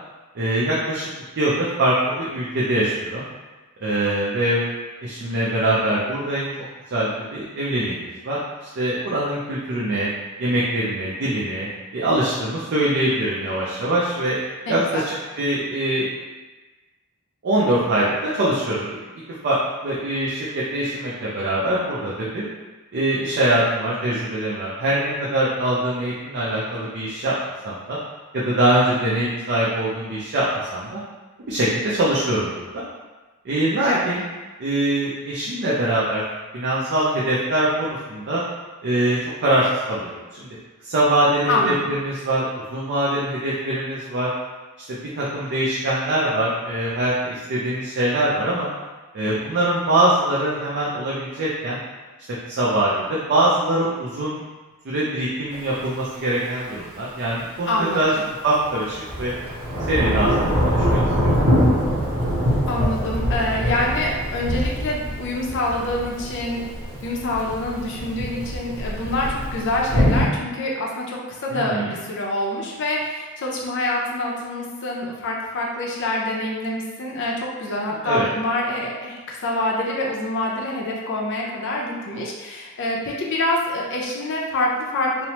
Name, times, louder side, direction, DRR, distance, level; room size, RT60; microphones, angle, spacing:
voice 1, 0.4-1.1 1.4-3.3 3.8-4.6 5.0-6.5 6.9-8.4 8.8-10.1 10.4-11.7 11.9-14.4 14.7-16.1 17.4-18.9 19.4-22.4 22.9-27.4 27.6-28.0 28.3-31.0 31.5-32.8 33.4-34.2 34.6-36.2 36.5-38.4 38.8-40.5 40.8-44.3 44.9-48.7 49.1-51.8 52.5-54.4 54.8-58.1 58.4-59.3 59.9-61.0 71.5-72.0 78.0-78.3, right 1 dB, 50° right, -7 dB, 0.5 m, -23 dB
voice 2, 14.7-15.0 33.9-34.0 41.5-41.9 57.7-58.2 62.7-85.3, left 1 dB, 55° left, -2 dB, 0.5 m, -26 dB
Thunder / Rain, 55.5-55.6 58.5-70.3, equal, 80° right, 0.8 m, -23 dB
3.0 x 2.0 x 2.8 m, 1.2 s
head